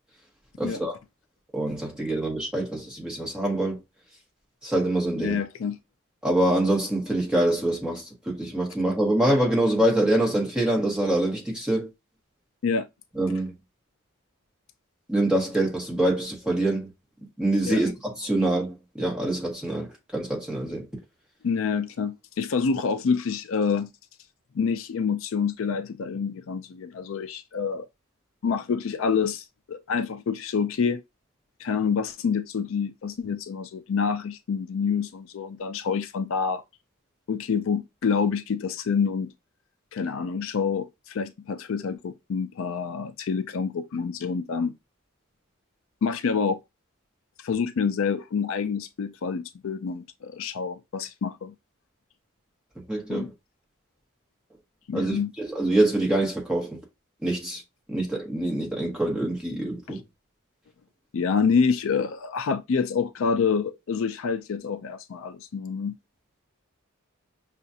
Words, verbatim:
Ja, öfter und sag dir gerne mal Bescheid, was, dass die ein bisschen was haben wollen. Das ist halt immer so ein ja, ja, Ding. klar. Aber ansonsten finde ich geil, dass du das machst. Wirklich, mach, mach, aber mach einfach genauso weiter. Lerne aus deinen Fehlern, das ist das Allerwichtigste. Ja, Ähm, nimm das Geld, was du bereit bist zu verlieren. Seh ja. es rational. Ja, alles rational. Ganz rational sehen. Ja, klar. Ich versuche auch wirklich äh, nicht emotionsgeleitet da irgendwie ranzugehen. Also ich äh, mache wirklich alles einfach wirklich so, okay, keine Ahnung, was sind jetzt so die, was sind jetzt immer so die Nachrichten, die News und so, und dann schaue ich von da, okay, wo glaube ich, geht das hin, und keine Ahnung, schaue vielleicht ein paar Twitter-Gruppen, ein paar Telegram-Gruppen und so, und dann mache ich mir aber auch, versuche ich mir selbst ein eigenes Bild quasi zu bilden und äh, schaue, was ich mache. Perfekt, ja. Also, ich, jetzt, also jetzt würde ich gar nichts verkaufen. Nichts. Nicht, nicht, nicht ein Coin irgendwie irgendwo. Ja, nee, ich äh, habe jetzt auch gerade, also ich halte jetzt auch erstmal alles nur, ne?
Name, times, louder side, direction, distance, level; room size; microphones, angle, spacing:
voice 1, 0.6-0.9 1.5-3.8 4.6-5.4 6.2-11.9 13.1-13.5 15.1-16.9 17.4-20.9 52.9-53.3 54.9-56.8 57.2-57.6 57.9-60.0, right 1 dB, 5° right, 1.5 m, -25 dB
voice 2, 5.2-5.8 12.6-12.9 17.7-17.8 21.4-23.9 24.5-27.9 28.4-31.0 31.6-36.6 37.3-39.3 39.9-44.7 46.0-46.6 47.4-51.5 53.1-53.3 54.9-55.3 59.9-60.0 61.1-66.0, left 5 dB, 65° left, 0.4 m, -27 dB
5.9 x 2.4 x 2.7 m
head